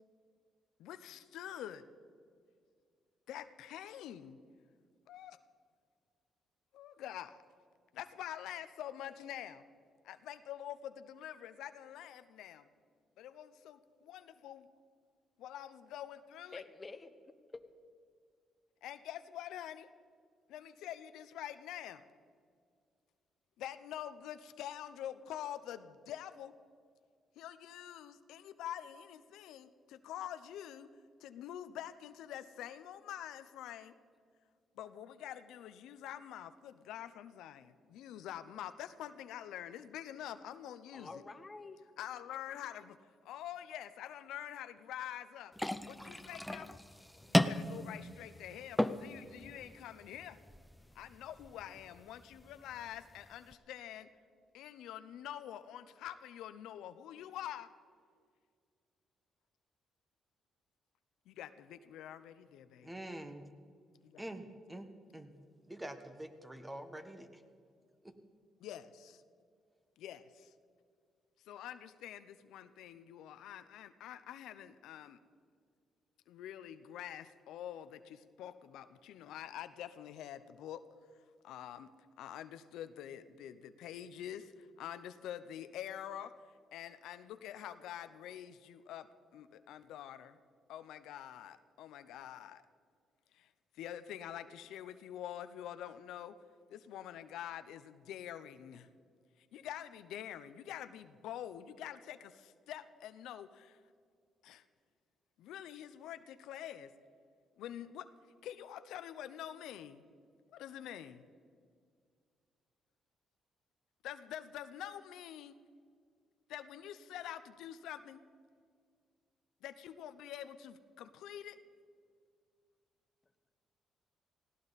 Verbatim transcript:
withstood that pain. Oh, God. That's why I laugh so much now. I thank the Lord for the deliverance. I can laugh now. But it wasn't so wonderful while I was going through it. Amen. And guess what, honey? Let me tell you this right now. That no good scoundrel called the devil, he'll use anybody, anything to cause you to move back into that same old mind frame. But what we got to do is use our mouth. Good God from Zion. Use our mouth. That's one thing I learned. It's big enough. I'm going to use All it. All right. I learned how to, oh yes, I done learned how to rise up. What you say, devil? You gotta go right straight to hell. You, you ain't coming here. I know who I am. Once you realize and understand in your knower, on top of your knower, who you are, you got the victory already there, baby. Mm. You, got mm, mm, mm. You got the victory already there. Yes. Yes. So understand this one thing, you all. I, I, I haven't um, really grasped all that you spoke about, but you know, I, I definitely had the book. Um, I understood the, the, the pages. I understood the era. And, and look at how God raised you up, my daughter. Oh, my God. Oh, my God. The other thing I like to share with you all, if you all don't know, this woman of God is daring. You got to be daring. You got to be bold. You got to take a step and know, really, his word declares. When what? Can you all tell me what no mean? What does it mean? Does, does, does no mean that when you set out to do something, that you won't be able to complete it?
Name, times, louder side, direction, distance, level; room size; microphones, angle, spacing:
voice 1, 0.8-1.8 3.3-4.4 5.1-5.4 6.7-7.4 7.9-9.6 10.0-12.7 13.2-14.7 15.4-16.6 18.8-19.9 20.5-22.0 23.6-26.5 27.4-30.9 31.2-33.9 34.8-41.2 42.0-43.0 43.2-45.5 45.9-46.8 47.3-50.4 50.9-54.1 54.5-57.7 61.3-62.9 64.0-64.2 68.6-69.2 70.0-70.5 71.4-75.2 76.3-80.8 81.4-86.3 86.7-89.1 89.3-90.4 90.7-92.6 93.3-93.5 93.7-96.4 96.7-98.9 99.4-103.8 104.4-104.6 105.4-106.9 107.6-108.1 108.4-110.0 110.5-111.3 114.0-115.6 116.5-118.2 119.6-121.6, left 11 dB, 85° left, 0.6 m, -46 dB
voice 2, 16.5-17.6 40.9-41.8, left 3 dB, 25° left, 1.1 m, -49 dB
sound 1, 45.5-53.5, left 1 dB, 5° left, 0.6 m, -37 dB
voice 3, 62.8-63.5 64.2-64.9 65.1-65.3 65.7-67.3 68.0-68.1, right 1 dB, 10° right, 1.4 m, -46 dB
19.0 x 16.5 x 4.1 m
cardioid pair, 90°, 0 cm